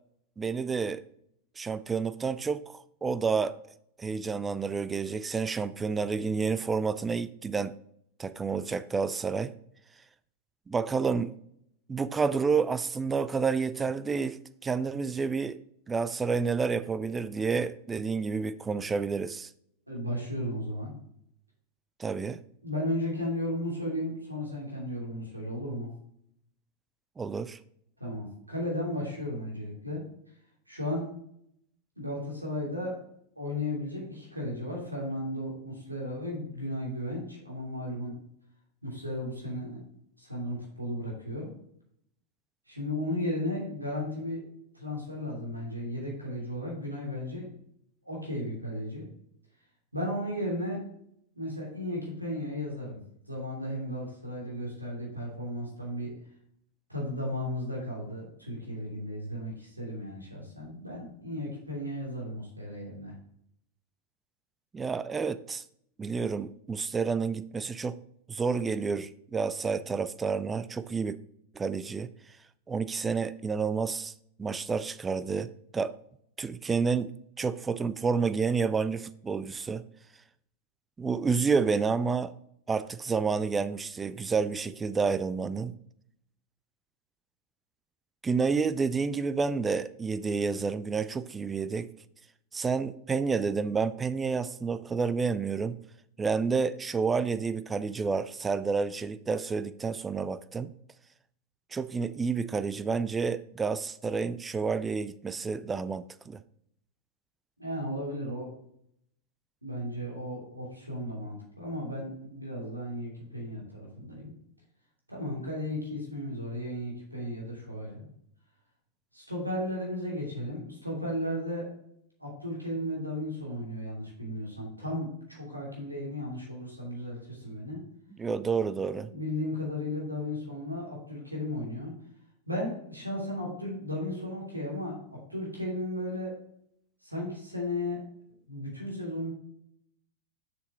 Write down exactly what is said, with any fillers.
Beni de şampiyonluktan çok o da heyecanlandırıyor. Gelecek sene Şampiyonlar Ligi'nin yeni formatına ilk giden takım olacak Galatasaray. Bakalım, bu kadro aslında o kadar yeterli değil. Kendimizce bir Galatasaray neler yapabilir diye dediğin gibi bir konuşabiliriz. Hadi başlıyorum o zaman. Tabii, Ben önce kendi yorumumu söyleyeyim, sonra sen kendi yorumunu söyle, olur mu? olur. Tamam. Kaleden başlıyorum öncelikle. Şu an Galatasaray'da oynayabilecek iki kaleci var. Fernando Muslera ve Günay Güvenç. Ama malumun Muslera bu sene sanırım futbolu bırakıyor. Şimdi onun yerine garanti bir transfer lazım bence. Yedek kaleci olarak. Günay bence okey bir kaleci. Ben onun yerine mesela Iñaki Peña'ya yazarım. Zamanında hem Galatasaray'da gösterdiği performanstan bir tadı damağımızda kaldı. Türkiye Ligi'nde izlemek isterim yani şahsen. Ben Iñaki Peña yazarım Muslera yerine. Ya evet, biliyorum Muslera'nın gitmesi çok zor geliyor Galatasaray taraftarına. Çok iyi bir kaleci. on iki sene inanılmaz maçlar çıkardı. Ga- Türkiye'nin çok foto- forma giyen yabancı futbolcusu. Bu üzüyor beni ama artık zamanı gelmişti güzel bir şekilde ayrılmanın. Günay'ı dediğin gibi ben de yedeğe yazarım. Günay çok iyi bir yedek. Sen Penya dedim. Ben Penya'yı aslında o kadar beğenmiyorum. Rende Şövalye diye bir kaleci var. Serdar Ali Çelikler söyledikten sonra baktım. Çok yine iyi bir kaleci. Bence Galatasaray'ın Şövalye'ye gitmesi daha mantıklı. Yani olabilir o, bence o opsiyon da mantıklı ama ben biraz daha Iñaki Peña tarafındayım. Tamam, kaleye iki ismimiz var. Ya Iñaki Peña ya da Şövalye. Stoperlerimize geçelim. Stoperlerde Abdülkerim ve Davinson oynuyor yanlış bilmiyorsam. Tam çok hakim değilim, yanlış olursam düzeltirsin beni. Yo, doğru doğru. Bildiğim kadarıyla Davinson'la Abdülkerim oynuyor. Ben şahsen Abdül Davinson okey ama Abdülkerim'in böyle sanki seneye bütün sezonu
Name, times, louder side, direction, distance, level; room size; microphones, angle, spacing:
voice 1, 0.4-1.0 1.6-3.6 4.0-7.8 8.2-9.5 10.7-11.3 11.9-19.5 22.0-22.4 27.2-27.6 64.7-65.6 66.0-68.0 68.3-71.2 71.5-72.1 72.7-74.1 74.4-76.0 76.4-79.8 81.0-82.3 82.7-85.7 88.2-91.9 92.5-95.8 96.2-100.7 101.7-106.4 128.2-129.1, right 5 dB, 15° right, 0.4 m, -29 dB
voice 2, 19.9-20.9 22.6-25.9 28.0-30.0 30.7-31.1 32.0-32.9 33.4-38.2 38.8-39.8 40.2-41.5 42.7-44.4 44.7-47.5 48.0-49.1 49.9-50.8 51.4-53.0 53.3-56.1 56.9-63.1 107.6-108.5 109.6-114.3 115.1-118.1 119.1-121.7 122.2-127.8 129.1-131.9 132.5-136.3 137.0-138.0 138.5-139.3, left 1 dB, 85° right, 2.8 m, -35 dB
6.9 x 6.4 x 4.5 m
figure-of-eight pair, 90°, 0 cm